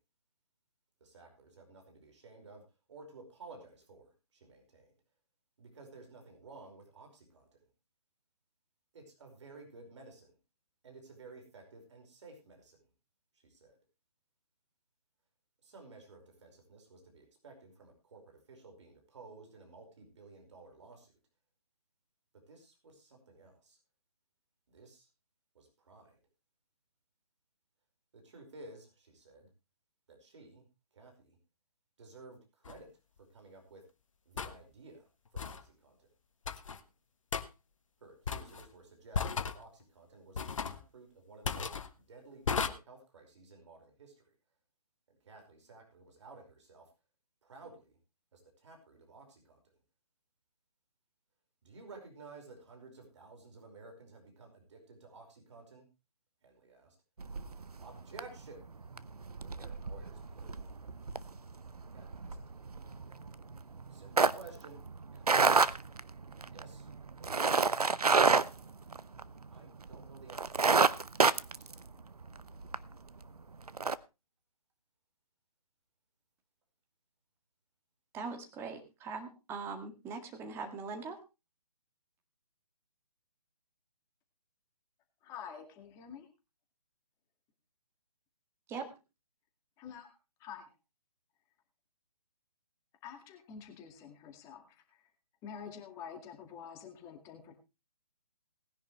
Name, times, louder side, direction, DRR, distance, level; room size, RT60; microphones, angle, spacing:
voice 1, 1.0-2.6 2.9-4.9 5.6-7.5 8.9-10.3 10.8-12.8 13.4-13.7 15.6-21.1 22.5-23.8 24.7-25.1 25.5-26.2 28.1-29.5 30.1-30.6 30.9-31.4 32.0-32.9 33.2-33.8 34.3-36.1 38.0-44.2 45.2-46.9 47.4-48.0 48.3-49.6 51.6-55.9 56.4-57.0 57.8-58.7 59.5-60.6 61.9-62.6 63.9-64.8 65.1-65.7 66.5-66.9 67.2-67.6 69.5-70.8 71.5-71.8, right 3 dB, 50° right, 3 dB, 5.2 m, -54 dB
sound 1, 32.6-32.8 34.4-34.6 35.3-35.6 36.4-36.8 37.3-37.4 38.3-38.7 39.1-39.6 40.3-40.8 41.4-41.9 42.5-42.7, left 5 dB, 55° left, 1.4 m, -34 dB
sound 2, 57.2-57.8 58.2-58.4 58.8-69.5 69.9-70.0 70.3-72.8 73.2-73.3 73.7-74.0, right 4 dB, 75° right, 0.8 m, -29 dB
voice 2, 78.1-81.2 88.7-88.9, right 4 dB, 10° right, 6 dB, 1.8 m, -41 dB
voice 3, 85.2-86.3 89.8-90.7 93.0-95.1 95.4-97.5, left 7 dB, 15° left, 4 dB, 2.0 m, -48 dB
19.0 x 10.5 x 3.2 m, 0.27 s
figure-of-eight pair, 140°, 20 cm